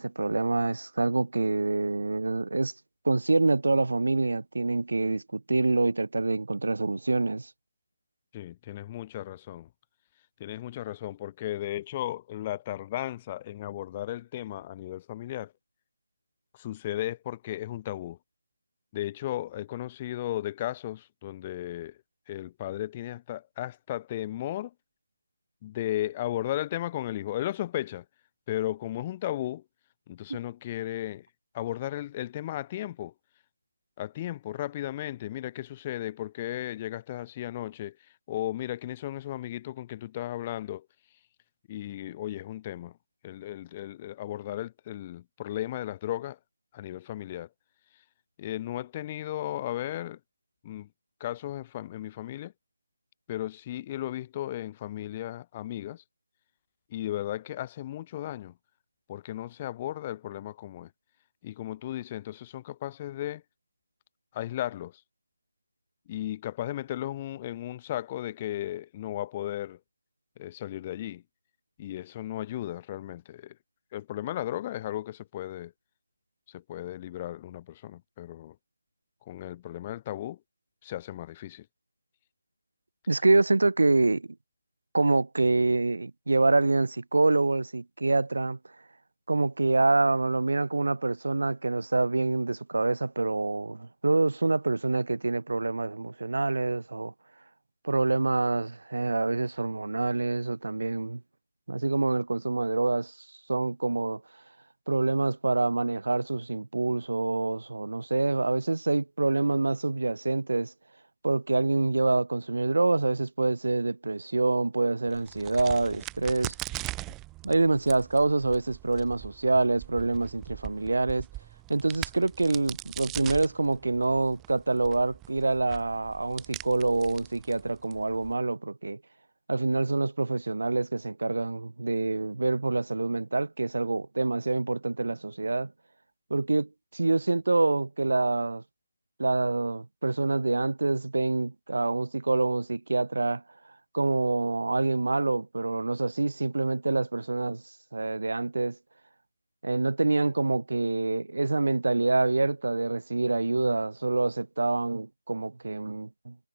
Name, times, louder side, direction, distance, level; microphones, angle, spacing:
voice 1, 0.0-2.7 3.0-7.5 83.1-84.3 84.9-88.6 89.3-97.1 97.8-101.2 101.7-103.1 103.5-104.2 104.9-110.7 111.2-116.5 117.4-121.3 121.7-129.0 129.5-135.7 136.3-138.6 139.2-143.4 143.9-147.6 147.9-148.8 149.6-156.3, right 3 dB, 75° right, 0.6 m, -26 dB
voice 2, 8.3-9.7 10.4-15.5 16.5-18.2 18.9-22.0 22.3-24.7 25.6-28.1 28.5-29.6 30.1-31.3 31.5-33.1 34.0-38.0 38.3-40.9 41.7-43.0 43.2-46.4 46.7-47.5 48.4-50.2 50.6-50.9 51.2-52.5 53.3-56.0 56.9-58.5 59.1-60.9 61.4-63.4 64.3-65.0 66.1-69.8 70.4-71.2 71.8-73.6 73.9-75.7 76.5-78.6 79.3-80.4 80.8-81.7, left 13 dB, 20° left, 0.4 m, -35 dB
Crack, 115.1-128.3, right 20 dB, 10° right, 0.8 m, -42 dB
figure-of-eight pair, 170°, 0 cm